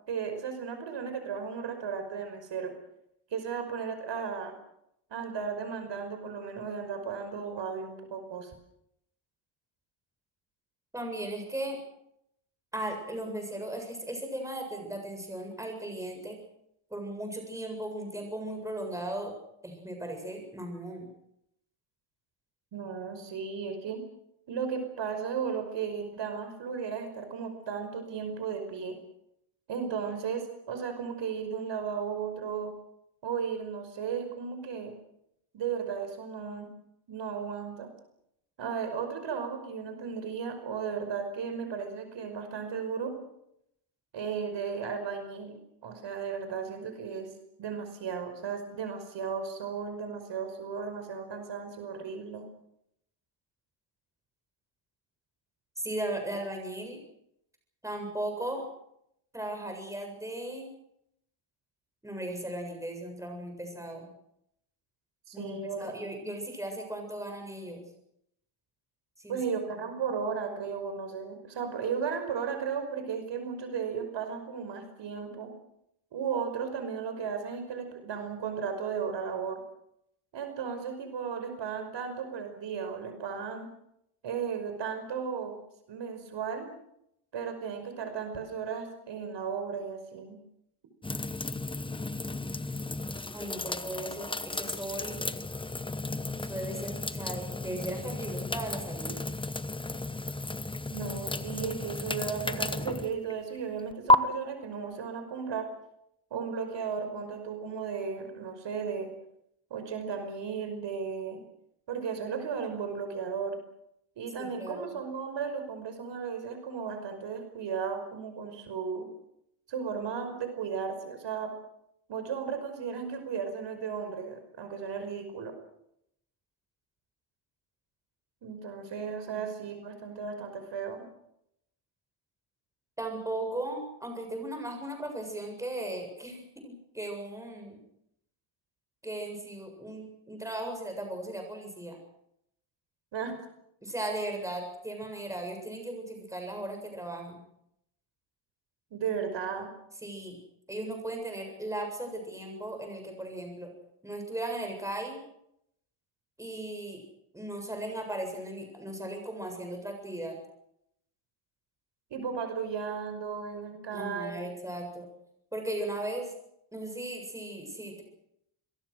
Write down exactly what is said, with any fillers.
Eh, o sea, si una persona que trabaja en un restaurante de mesero, que se va a poner a, a andar demandando, por lo menos de andar pagando abogado y un poco de cosas. También es que a los meseros, es- es- ese tema de, aten- de atención al cliente por mucho tiempo, un tiempo muy prolongado, es- me parece mamón. No, sí, es que lo que pasa o lo que da más flojera es estar como tanto tiempo de pie. Entonces, o sea, como que ir de un lado a otro o ir, no sé, es como que de verdad eso no, no aguanta. A ver, otro trabajo que yo no tendría o de verdad que me parece que es bastante duro, eh, de albañil. O sea, de verdad siento que es demasiado, o sea, es demasiado sol, demasiado sudor, demasiado cansancio, horrible. Sí, de, al- de albañil tampoco trabajaría de... No, me digas albañil, debe ser un trabajo muy pesado. Muy Sí, pesado. Yo, horrible. yo ni siquiera sé cuánto ganan ellos. Pues ellos Sinceramente. ganan por hora, creo, no sé. O sea, por- ellos ganan por hora, creo, porque es que muchos de ellos pasan como más tiempo. U otros también lo que hacen es que les dan un contrato de hora labor. Entonces, tipo, les pagan tanto por el día o les pagan eh, tanto mensual, pero tienen que estar tantas horas en la obra y así. Ay, no, pero eso debe ser, ese sol, eso debe ser, o sea, debe ser hasta peligroso para la salud. No, sí, es que eso lleva bastante sequía y todo eso, y obviamente son personas que no se van a comprar un bloqueador, ponte tú como de, no sé, de ochenta mil, de... porque eso es lo que vale un buen bloqueador. Y Sí, también como claro. son hombres, los hombres son a veces como bastante descuidados como con su, su forma de cuidarse. O sea, muchos hombres consideran que cuidarse no es de hombre, aunque suene ridículo. Entonces, o sea, sí, bastante, bastante feo. Tampoco, aunque esta es una, más una profesión que, que, que un, que en sí un, un trabajo sería, tampoco sería policía. O sea, de verdad, qué manera. Ellos tienen que justificar las horas que trabajan. De verdad. Si ellos no pueden tener lapsos de tiempo en el que, por ejemplo, no estuvieran en el C A I y no salen apareciendo, ni- no salen como haciendo otra actividad. Tipo patrullando en el Ajá, C A I. exacto. Porque yo una vez, no sé si, si, si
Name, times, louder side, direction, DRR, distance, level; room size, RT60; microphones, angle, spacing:
voice 1, 0.1-2.7 3.3-4.5 5.1-8.5 22.7-24.0 24.5-29.0 29.7-32.7 33.2-34.9 35.5-36.7 37.1-37.9 38.6-43.2 44.1-47.3 47.6-52.5 65.3-65.9 69.3-75.5 76.1-79.6 80.3-83.7 84.2-85.5 85.9-86.7 87.3-90.4 100.9-105.7 106.3-109.1 109.7-111.4 111.9-113.6 114.2-119.1 119.7-121.5 122.1-125.5 128.4-131.1 143.1-143.4 148.9-149.7 162.1-164.3, right 6 dB, 60° right, 7 dB, 5.5 m, -35 dB
voice 2, 10.9-11.8 12.7-16.4 16.9-19.3 19.6-21.1 55.8-57.0 57.8-58.6 59.3-60.7 62.0-64.1 65.3-67.9 69.2-69.4 93.3-95.2 96.4-99.2 114.4-114.9 129.3-129.4 133.0-137.8 139.0-142.0 143.8-147.4 150.0-150.4 150.7-153.7 154.0-155.2 156.4-157.0 157.3-160.4 163.9-165.1 165.5-166.3 166.7-168.0, right 1 dB, 5° right, 3 dB, 7.5 m, -37 dB
sound 1, 91.0-104.1, left 2 dB, 10° left, 1.0 m, -32 dB
27.0 x 22.0 x 6.5 m, 0.77 s
cardioid pair, 150°, 50 cm